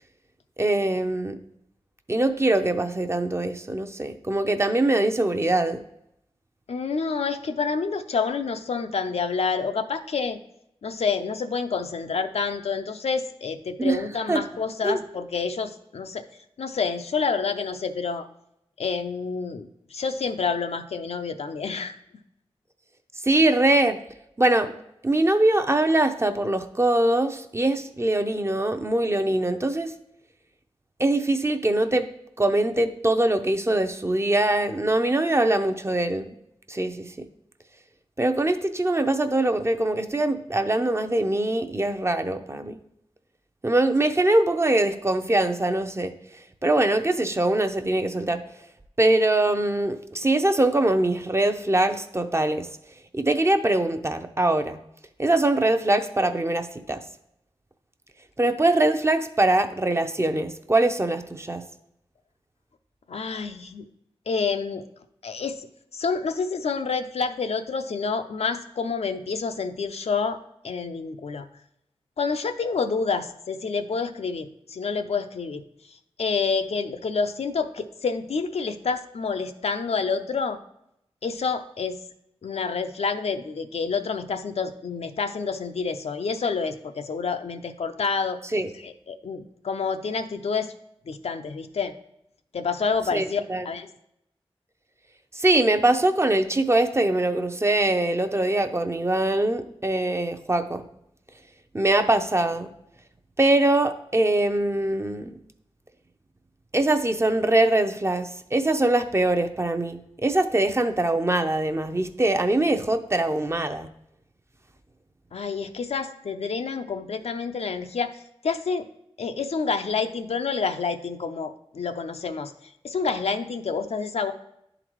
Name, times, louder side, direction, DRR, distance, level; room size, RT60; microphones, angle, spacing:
voice 1, 0.6-1.4 2.1-5.8 13.8-14.0 14.3-14.4 14.8-15.0 23.2-24.0 24.4-24.7 25.0-29.9 31.0-32.1 32.4-36.3 36.7-37.1 38.2-42.7 43.6-46.1 46.6-48.4 49.0-52.7 53.1-54.8 55.2-57.0 58.4-61.6 88.5-88.7 93.1-93.7 95.3-100.8 101.7-102.7 103.4-105.3 106.7-113.9, right 2 dB, 25° right, 7 dB, 0.5 m, -23 dB
voice 2, 6.7-10.4 10.8-16.3 16.6-18.3 18.8-22.0 63.1-63.9 64.3-64.8 65.2-65.7 65.9-70.4 70.6-71.4 72.2-75.6 76.2-80.6 81.2-82.0 82.4-88.4 88.8-90.7 91.1-91.9 92.5-93.9 115.3-118.1 118.4-118.9 119.2-122.5 122.8-124.3, left 5 dB, 75° left, 8 dB, 0.5 m, -28 dB
10.5 x 3.9 x 3.0 m, 0.79 s
cardioid pair, 45°, 11 cm